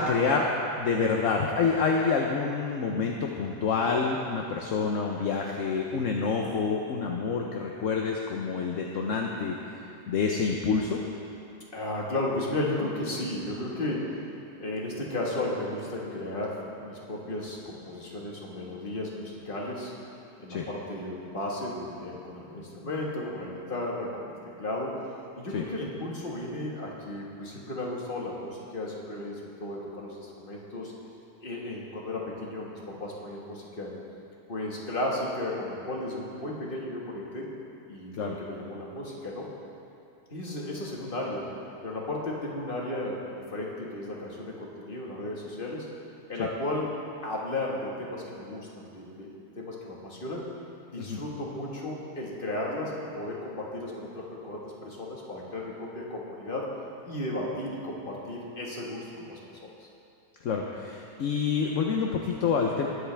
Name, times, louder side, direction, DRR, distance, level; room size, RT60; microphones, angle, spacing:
voice 1, 0.0-9.6 10.1-11.0 20.5-20.7 25.5-25.6 38.2-38.4 46.4-46.5 51.1-51.2 60.4-62.9, left 5 dB, 60° left, 0 dB, 1.0 m, -27 dB
voice 2, 11.7-14.2 14.6-19.9 20.4-24.3 24.6-25.0 25.4-30.9 31.4-33.9 34.5-37.5 37.9-39.5 40.3-41.5 41.8-45.9 46.3-46.9 47.2-50.4 50.9-56.7 57.1-59.4, left 1 dB, 30° left, -3 dB, 1.8 m, -34 dB
21.0 x 8.1 x 3.4 m, 2.6 s
omnidirectional pair, 1.9 m